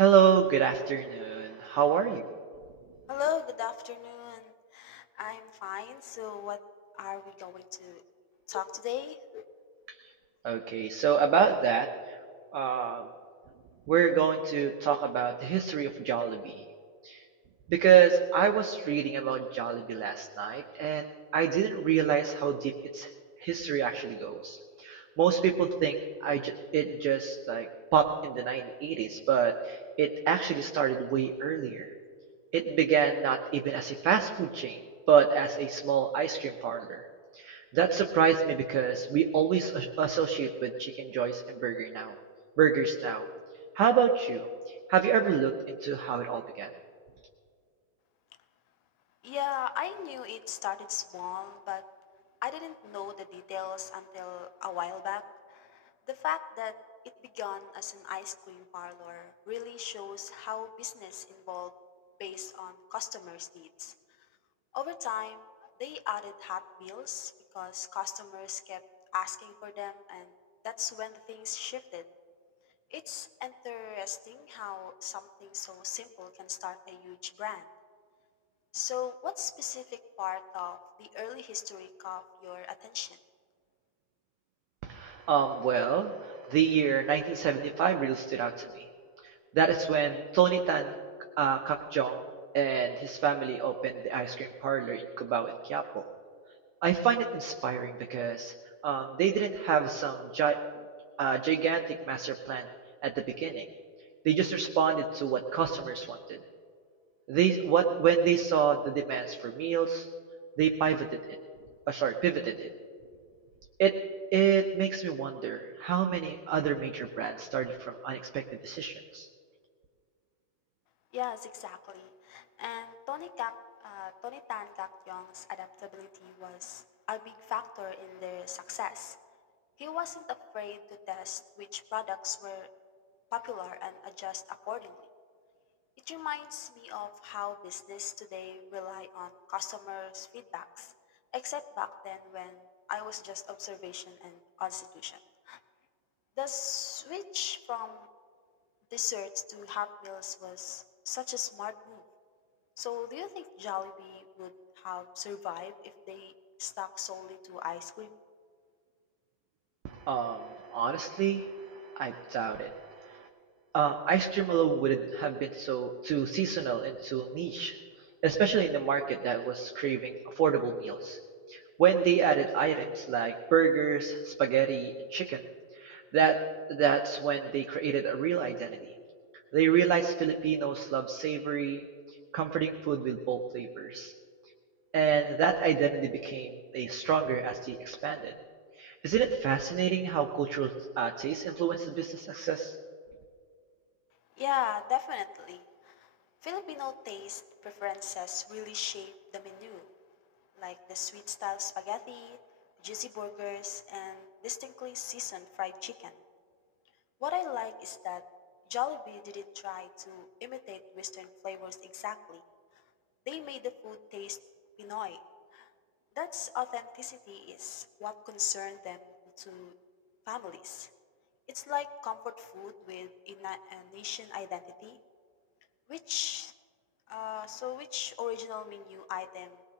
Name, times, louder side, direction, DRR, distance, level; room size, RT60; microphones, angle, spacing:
voice 1, 0.0-2.2 9.9-10.1 10.4-12.2 12.5-13.1 13.9-16.7 17.0-17.2 17.7-21.1 21.3-23.1 23.4-31.9 32.5-34.8 35.1-37.1 37.3-42.2 42.6-43.3 43.8-46.7 84.8-88.9 89.2-91.0 91.4-92.2 92.5-96.0 96.8-98.5 98.8-100.7 101.2-102.7 103.0-103.7 104.3-106.4 107.3-110.1 110.6-111.4 111.9-112.7 113.8-114.0 114.3-119.3 159.9-163.3 163.7-167.8 168.2-171.2 171.5-175.4 175.7-176.4 176.7-178.9 179.5-184.1 184.9-188.4 188.8-192.8, right 8 dB, 90° right, 5 dB, 1.8 m, -28 dB
voice 2, 3.1-6.6 6.9-8.0 8.5-9.4 49.2-51.8 52.4-56.8 57.4-61.7 62.2-63.9 64.7-65.4 65.8-68.8 69.1-70.3 70.7-72.0 72.9-77.7 78.7-83.2 121.1-129.2 129.8-132.7 133.3-135.0 136.1-140.9 141.3-145.2 145.5-145.6 146.4-148.1 148.9-152.0 152.8-156.3 156.6-158.1 194.4-196.1 196.4-199.9 200.6-202.4 202.8-206.2 207.2-208.2 208.7-212.4 213.3-214.4 214.8-215.2 215.5-215.7 216.2-219.7 220.3-220.9 221.5-225.0 225.9-226.5 227.1-229.6, left 12 dB, 85° left, 10 dB, 2.4 m, -38 dB
21.0 x 19.5 x 2.8 m, 2.1 s
omnidirectional pair, 4.4 m